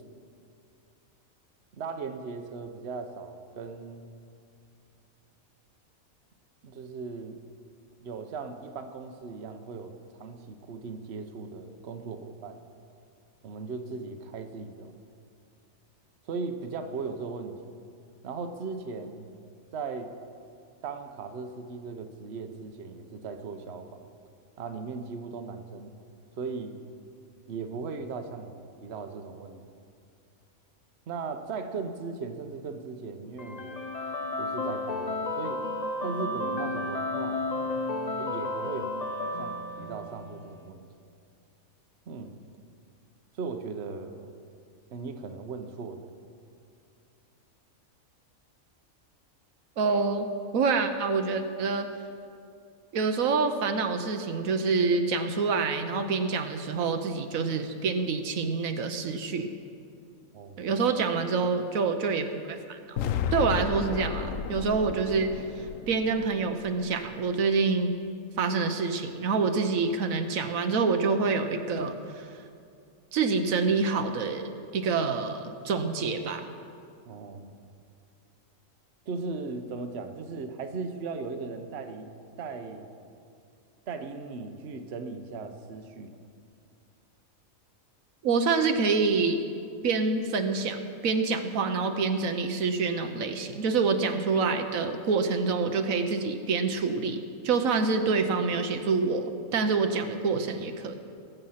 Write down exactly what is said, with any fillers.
搭连接车比较少，跟就是有像一般公司一样会有长期固定接触的工作伙伴，我们就自己开自己的，所以比较不会有这个问题。然后之前在当卡车司机这个职业之前，也是在做消防，啊，里面几乎都男生，所以也不会遇到像你提到的这种问题。那在更之前，甚至更之前，因为我不是在台湾，所以在日本的那种文化，也不会有像你提到上述这种问题。嗯，所以我觉得，欸、你可能问错了。哦，不会啊，我觉得有时候烦恼的事情就是讲出来，然后边讲的时候自己就是边理清那个思绪。有时候讲完之后就就也不会烦恼。对我来说是这样啊，有时候我就是边跟朋友分享我最近发生的事情，然后我自己可能讲完之后，我就会有一个自己整理好的一个总结吧。就是怎么讲，就是还是需要有一个人带领带带领你去整理一下思绪。我算是可以边分享边讲话，然后边整理思绪的那种类型。就是我讲出来的过程中，我就可以自己边处理，就算是对方没有协助我，但是我讲的过程也可以。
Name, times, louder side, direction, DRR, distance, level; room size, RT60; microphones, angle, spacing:
voice 1, 1.8-4.1 6.6-7.4 8.0-9.9 10.2-12.6 13.4-14.9 16.3-17.6 18.2-19.3 19.7-20.1 20.8-24.1 24.6-25.9 26.4-26.8 27.5-28.5 28.8-29.7 31.1-33.8 34.4-35.6 36.0-37.5 38.2-38.9 39.4-40.9 42.1-42.4 43.4-44.3 44.9-46.1 60.3-60.7 77.1-77.5 79.1-82.9 83.9-86.2, right 4 dB, 55° right, 7 dB, 1.0 m, -38 dB
sound 1, 33.4-40.4, left 2 dB, 35° left, 0.7 m, -32 dB
voice 2, 49.8-50.3 50.5-51.9 52.9-59.5 60.6-63.0 63.3-65.4 65.9-67.9 68.4-72.3 73.1-74.5 74.7-76.4 88.2-89.4 89.8-100.9, right 4 dB, 80° right, 7 dB, 1.2 m, -27 dB
sound 2, 63.0-67.1, left 7 dB, 75° left, 1.0 m, -33 dB
20.0 x 8.0 x 5.7 m, 2.4 s
omnidirectional pair, 1.4 m